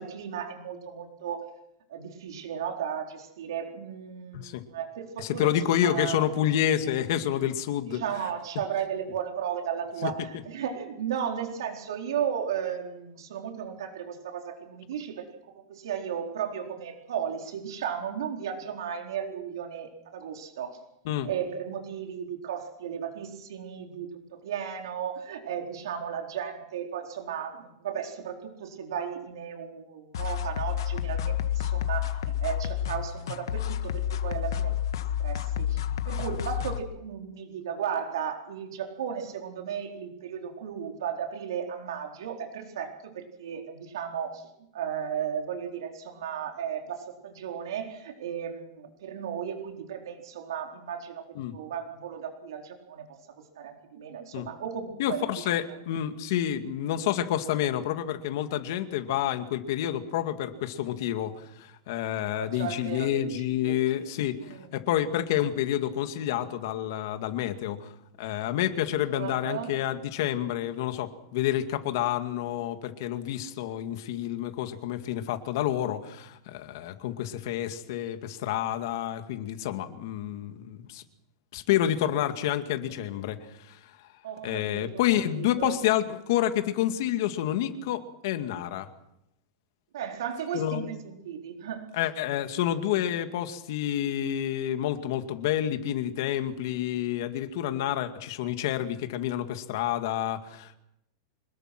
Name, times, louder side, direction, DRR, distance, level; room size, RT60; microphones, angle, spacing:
voice 1, 0.0-1.5 1.9-5.5 5.8-6.2 7.9-20.8 21.1-34.7 35.2-51.2 51.5-53.1 53.6-55.2 62.3-64.1 64.4-64.7 69.1-69.8 84.2-85.0 85.4-85.8 89.9-91.9, right 8 dB, 90° right, 3 dB, 4.2 m, -35 dB
voice 2, 5.2-8.0 10.0-10.1 21.1-21.3 51.4-51.5 54.3-54.5 55.0-67.9 68.2-81.0 81.5-84.1 84.4-88.9 90.5-90.8 91.9-100.8, left 11 dB, 50° left, 8 dB, 2.2 m, -29 dB
sound 1, 30.1-36.8, left 10 dB, 75° left, 1.7 m, -30 dB
26.0 x 21.0 x 6.2 m, 0.81 s
supercardioid pair, 180°, 2 cm